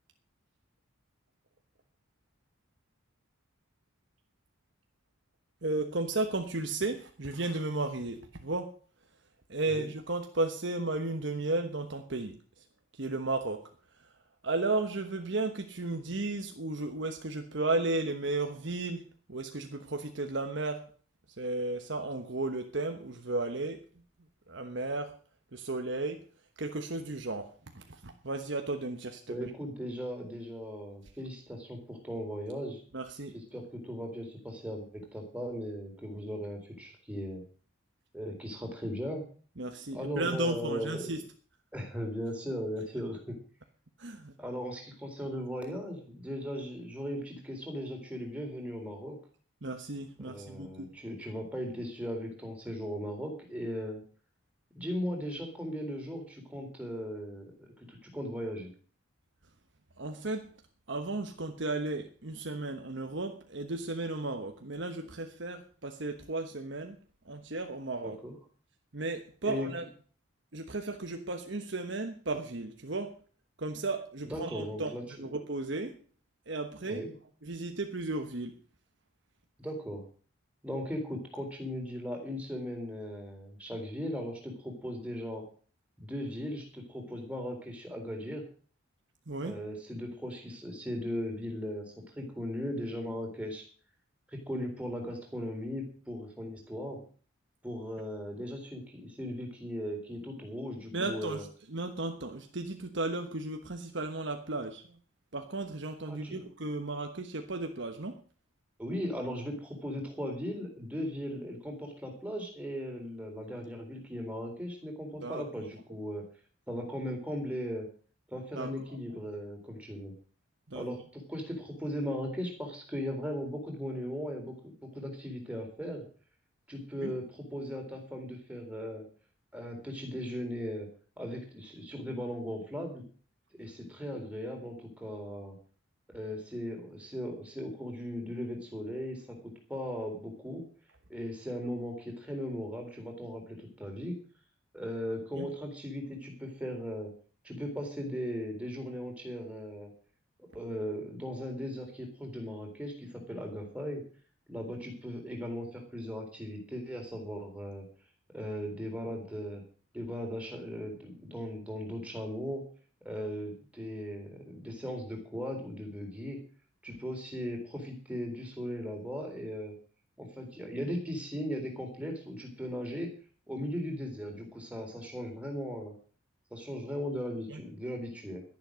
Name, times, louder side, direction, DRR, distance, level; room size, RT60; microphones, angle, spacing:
voice 1, 5.6-8.7 9.5-12.3 13.0-13.6 14.4-19.0 19.3-20.8 21.4-23.8 24.5-25.1 25.5-26.2 26.6-29.5 32.9-33.3 39.6-41.2 44.0-44.3 49.6-50.9 60.0-60.5 60.9-66.9 67.3-68.2 68.9-69.8 70.5-73.1 73.6-74.9 75.2-75.9 76.5-77.0 77.4-78.5 89.3-89.5 100.9-101.4 101.7-104.8 105.3-108.1 115.2-115.4 118.6-118.7 120.7-120.8 127.0-127.1 145.4-145.5 177.5-177.6, right 2 dB, 60° right, 5 dB, 1.2 m, -34 dB
voice 2, 29.3-32.8 33.3-37.4 38.1-39.3 39.9-41.2 41.7-43.4 44.4-49.2 50.2-54.0 54.7-57.5 57.8-58.7 68.0-68.4 69.4-69.7 74.2-75.3 76.8-77.1 79.6-80.1 80.6-85.5 86.0-88.4 89.4-93.6 94.3-97.0 97.6-101.4 106.1-106.4 108.8-116.2 116.7-117.9 118.3-120.1 120.7-126.1 126.7-129.1 129.5-130.9 131.2-133.0 133.6-135.6 136.1-139.4 139.7-140.6 141.1-144.2 144.7-147.1 147.4-149.9 150.5-154.0 154.5-157.9 158.3-159.6 159.9-162.7 163.0-166.4 166.8-169.7 170.2-173.1 173.5-175.9 176.5-178.4, equal, 5° right, 1 dB, 3.8 m, -38 dB
12.0 x 10.5 x 6.3 m, 0.42 s
head